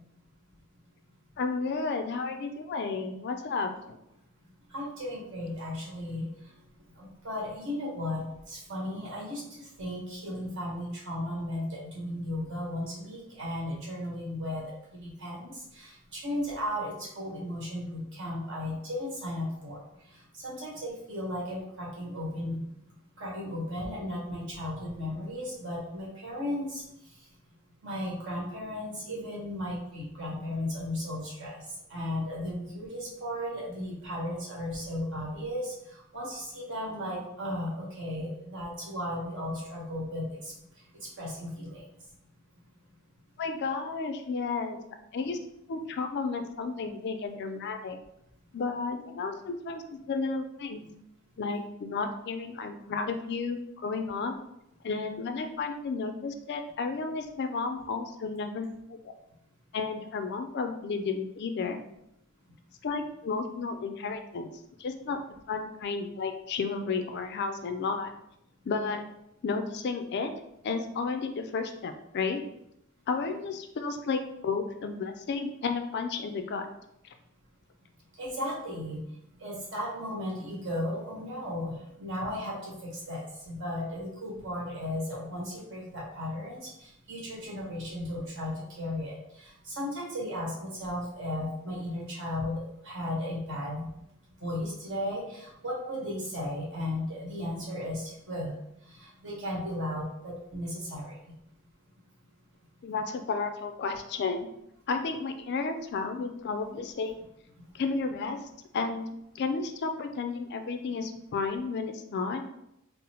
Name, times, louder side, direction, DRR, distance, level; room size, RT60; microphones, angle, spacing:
voice 1, 1.4-4.0 43.4-44.8 45.1-45.4 45.7-48.0 48.5-50.9 51.4-54.4 54.8-59.1 59.7-61.8 62.8-64.5 64.8-65.2 65.5-68.1 68.7-69.0 69.4-70.3 70.6-72.5 73.1-76.7 102.8-104.5 104.9-107.1 107.7-108.4 108.7-109.1 109.4-112.4, left 4 dB, 55° left, 7 dB, 0.4 m, -32 dB
voice 2, 4.7-6.5 6.9-14.7 14.9-19.8 20.0-22.6 23.2-27.2 27.8-40.5 40.9-41.8 78.2-79.0 79.4-93.9 94.4-98.5 98.8-101.3, left 1 dB, 60° right, -4 dB, 1.4 m, -35 dB
3.9 x 2.0 x 4.3 m, 0.81 s
head